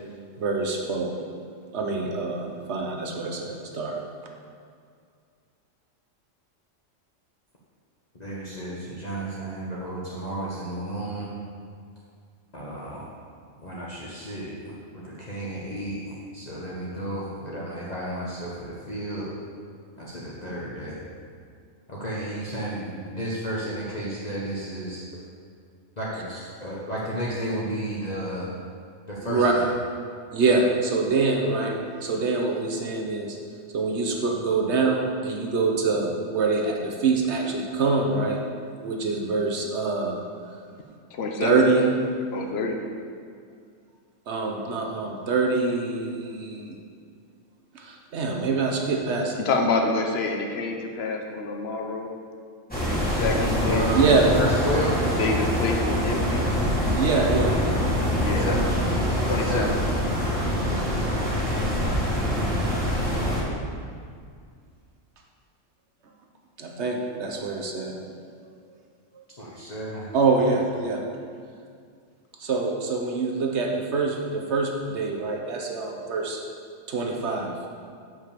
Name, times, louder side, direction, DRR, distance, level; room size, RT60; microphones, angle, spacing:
voice 1, 0.4-1.1 1.7-4.0 29.2-29.5 30.3-31.7 32.0-33.4 33.7-38.4 38.8-40.2 41.4-41.8 44.3-46.8 47.7-49.4 53.9-54.3 56.9-57.7 66.6-67.9 70.1-71.0 72.4-76.4 76.9-77.5, right 4 dB, 60° right, 1 dB, 1.3 m, -25 dB
voice 2, 8.1-11.3 12.5-13.1 13.6-19.3 20.0-21.0 21.9-25.0 26.0-28.5 29.1-29.7 53.6-55.0 58.3-58.7 59.4-59.7 60.7-61.4 69.4-70.1, right 1 dB, 35° left, -7 dB, 1.2 m, -32 dB
voice 3, 41.1-41.9 42.3-42.8 49.4-52.1 52.7-53.9 55.0-56.5 58.2-58.6 59.2-59.7, left 3 dB, 55° left, 3 dB, 1.1 m, -27 dB
sound 1, 52.7-63.4, equal, 5° left, 2.4 m, -25 dB
7.7 x 5.6 x 6.8 m, 2.2 s
omnidirectional pair, 1.3 m